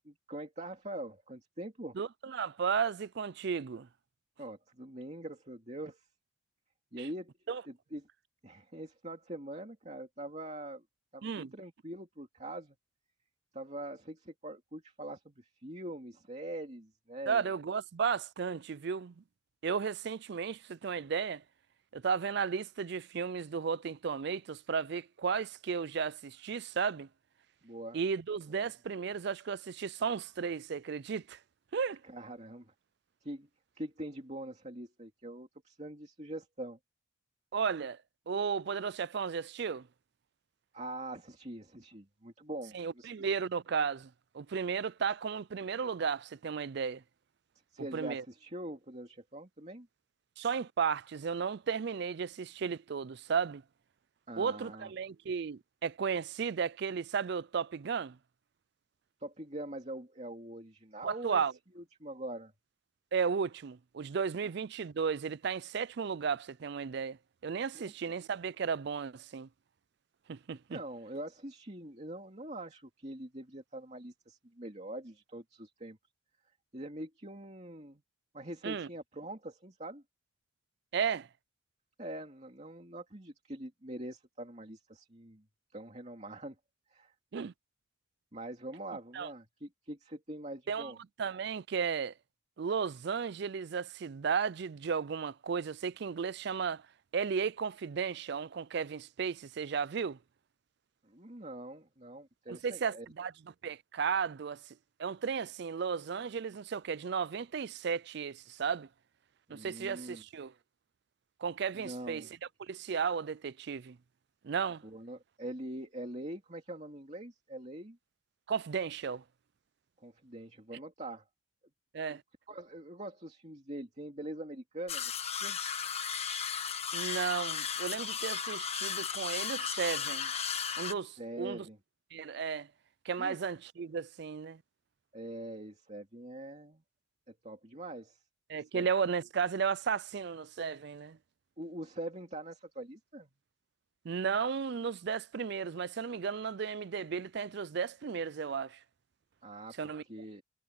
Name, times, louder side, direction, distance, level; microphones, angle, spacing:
voice 1, 0.0-2.0 4.4-6.1 6.9-7.3 7.7-8.1 8.4-10.8 11.1-12.8 13.5-17.5 27.6-28.0 28.5-28.7 32.0-32.7 33.2-33.5 33.7-36.8 40.7-43.1 47.7-49.9 54.3-54.9 59.2-61.4 61.7-62.5 67.7-67.9 70.7-76.0 76.7-78.0 78.3-80.0 82.0-85.4 85.7-86.6 86.9-87.1 88.3-91.0 101.0-103.1 109.5-110.2 111.7-112.3 114.8-118.0 120.0-121.2 122.5-125.6 131.0-131.8 133.2-133.4 135.1-136.8 137.3-138.2 138.7-138.9 141.6-143.3 149.4-150.4, right 1 dB, 30° right, 2.7 m, -43 dB
voice 2, 2.0-3.9 7.0-7.1 7.5-7.6 11.2-11.5 17.3-19.2 19.6-21.4 21.9-27.1 27.9-31.4 31.7-32.0 37.5-38.0 38.3-39.9 42.7-47.0 47.9-48.2 50.4-53.6 54.4-58.2 61.0-61.5 63.1-67.2 67.4-69.5 70.3-70.8 78.6-78.9 80.9-81.3 87.3-87.5 89.1-89.3 90.7-90.9 91.2-92.1 92.6-96.8 97.1-100.2 102.5-103.3 103.6-104.7 105.0-108.9 109.5-110.5 111.4-112.3 112.6-114.0 114.4-114.8 118.5-119.2 121.9-122.2 126.9-130.3 130.8-131.7 132.1-132.7 133.0-134.6 138.5-141.2 144.0-148.8 149.8-150.0, right 6 dB, 50° right, 0.4 m, -34 dB
sound 1, 124.9-130.9, left 7 dB, 30° left, 1.4 m, -35 dB
head